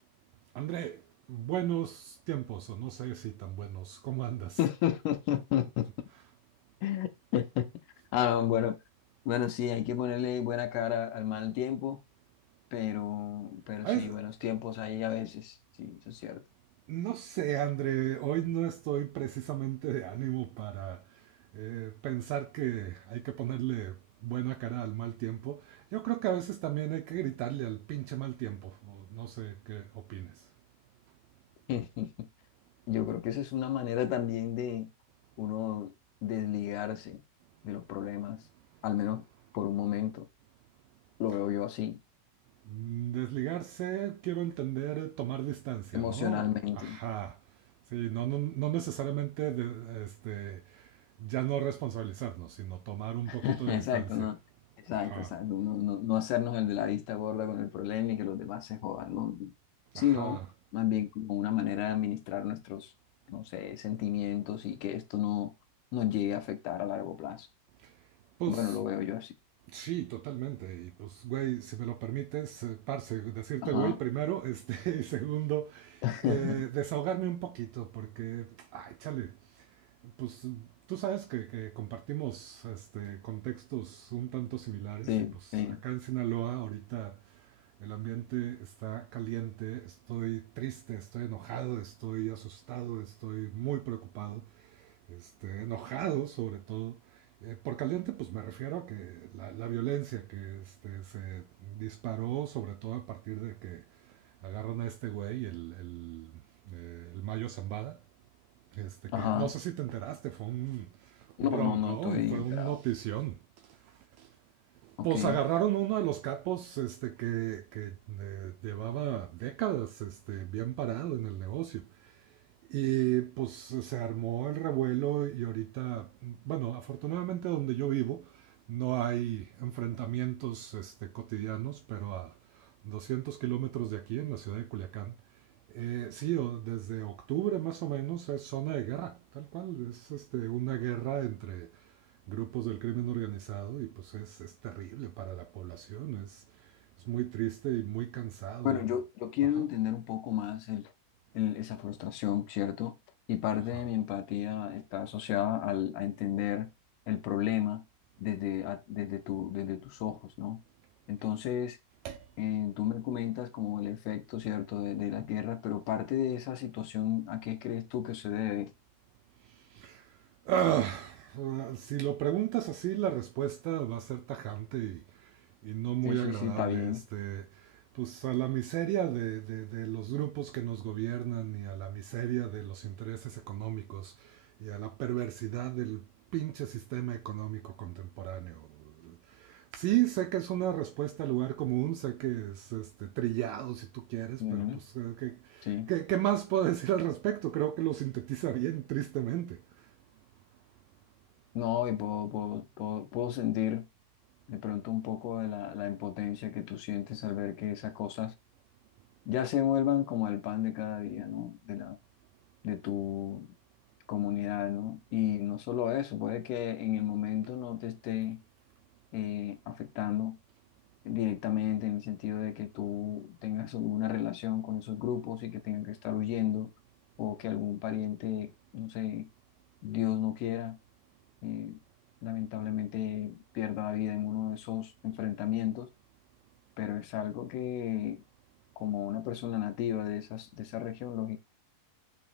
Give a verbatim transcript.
André, buenos tiempos, o no sé si tan buenos. ¿Cómo andas? Ah, bueno, bueno, sí, hay que ponerle buena cara al mal tiempo, pero, pero sí, Es- buenos tiempos hay a veces, sí, eso es cierto. no sé, André, hoy no estoy precisamente de ánimo para eh, pensar que hay que ponerle buena cara al mal tiempo. Yo creo que a veces también hay que gritarle al pinche mal tiempo. O no sé qué opines. Yo creo que esa es una manera también de uno desligarse de los problemas, al menos por un momento, lo veo yo así, Mm, Desligarse, quiero entender, eh, tomar distancia, ¿no? emocionalmente. Ajá. Sí, no, no, no necesariamente de- este, ya no responsabilizarnos, sino tomar un poquito de Exacto, distancia. no, exacto, Ajá, exacto, no, no, no hacernos el de la vista gorda con el problema y que los demás se jodan, ¿no? ajá. Sino más bien como una manera de administrar nuestros, no sé, sentimientos y que esto no nos llegue a afectar a largo plazo. Bueno, Pues lo veo yo así. sí, totalmente. Y pues, güey, si me lo permites, eh, parce, decirte, güey, Ajá. primero, este, y segundo, eh, desahogarme un poquito, porque, ay, chale, pues tú sabes que, que compartimos este, contextos un tanto similares y Sí, pues sí. acá en Sinaloa ahorita el ambiente está caliente, estoy triste, estoy enojado, estoy asustado, estoy muy preocupado, este, enojado sobre todo. Eh, por caliente pues me refiero a que la, la violencia que este, se disparó sobre todo a partir de que agarran a este güey, el, el, eh, el Mayo Zambada, este, que no sé Ajá. si te enteraste, fue un, un No, no, no broncón, estoy fue un enterado. notición. Ok. Pues agarraron a uno de los capos este, que, que eh, llevaba décadas este, bien parado en el negocio. Y pues se armó el revuelo y ahorita, bueno, afortunadamente donde yo vivo no hay enfrentamientos este, cotidianos, pero a doscientos kilómetros de aquí, en la ciudad de Culiacán, eh, sí, o- desde octubre más o menos es zona de guerra, tal cual, es este, una guerra entre grupos del crimen organizado y pues es, es terrible para la población, es, es muy triste y muy cansado Bueno, y... yo, yo quiero Ajá, entender un poco más el, el- esa frustración, ¿cierto? Y parte de ajá, mi empatía está asociada al, a entender el problema desde, a- desde tu, desde tus ojos, ¿no? Entonces, eh, tú me comentas como el efecto, ¿cierto?, de, de la guerra, pero parte de esa situación, ¿a qué crees tú que se debe? Ah, ah, si lo preguntas así, la respuesta va a ser tajante y, y no Sí, muy sí, sí, está agradable. bien. Este, pues a la miseria de, de- de los grupos que nos gobiernan y a la miseria de los intereses económicos y a la perversidad del pinche sistema económico contemporáneo. Sí, sé que es una respuesta al lugar común, sé que es este, trillado si tú quieres, pero Ujú, pues, eh, ¿qué, sí. qué, qué más puedo decir al respecto? Creo que lo sintetiza bien, tristemente. No, y puedo, puedo, puedo, puedo sentir de pronto un poco de la, la impotencia que tú sientes al ver que esas cosas ya se vuelvan como el pan de cada día, ¿no? De la, de tu comunidad, ¿no? Y no solo eso, puede que en el momento no te esté eh, afectando directamente en el sentido de que tú tengas alguna relación con esos grupos y que tengan que estar huyendo o que algún pariente, no sé, Dios no quiera, eh, lamentablemente pierda la vida en uno de esos enfrentamientos, pero es algo que como una persona nativa de esas, de esa región,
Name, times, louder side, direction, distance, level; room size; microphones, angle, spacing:
voice 1, 0.6-1.0 1.3-4.6 13.8-14.2 16.9-21.0 21.5-24.0 24.2-30.4 42.7-46.5 46.8-47.4 47.9-50.9 51.2-54.1 54.9-55.3 60.0-60.4 67.8-67.9 68.4-68.8 69.7-79.3 80.2-80.6 80.9-85.1 85.8-87.2 87.8-97.0 97.4-103.9 104.4-106.4 106.7-108.0 108.7-111.2 111.5-113.4 114.2-114.3 114.8-122.1 122.7-135.2 135.7-141.7 142.3-146.4 147.1-148.8 149.6-149.7 153.7-153.8 162.1-162.3 169.7-170.1 170.5-175.4 175.6-186.0 186.3-199.9, right 14 dB, 85° right, 2.0 m, -34 dB
voice 2, 4.6-5.9 6.8-7.7 8.1-8.8 9.3-12.0 12.7-16.4 31.7-32.3 32.9-34.9 35.4-35.9 36.2-37.2 37.6-38.4 38.8-39.2 39.5-40.3 41.2-42.0 45.9-47.0 53.3-54.4 54.8-59.5 60.0-60.4 60.7-62.9 63.3-65.5 65.9-67.5 68.5-69.4 73.6-74.0 76.0-76.6 85.1-85.8 109.1-109.5 111.4-112.7 115.0-115.4 148.6-150.9 151.3-153.0 153.3-156.7 157.1-157.8 158.2-160.6 161.1-161.8 162.4-168.7 176.1-177.0 194.4-194.8 195.6-195.9 201.6-203.9 204.5-208.3 209.3-212.0 212.6-213.5 214.1-218.4 219.1-220.4 221.1-226.7 227.2-229.3 229.8-230.8 231.4-231.8 232.2-235.9 236.8-238.2 238.8-241.4, left 12 dB, 80° left, 2.8 m, -32 dB
7.2 x 3.0 x 6.0 m
omnidirectional pair, 4.5 m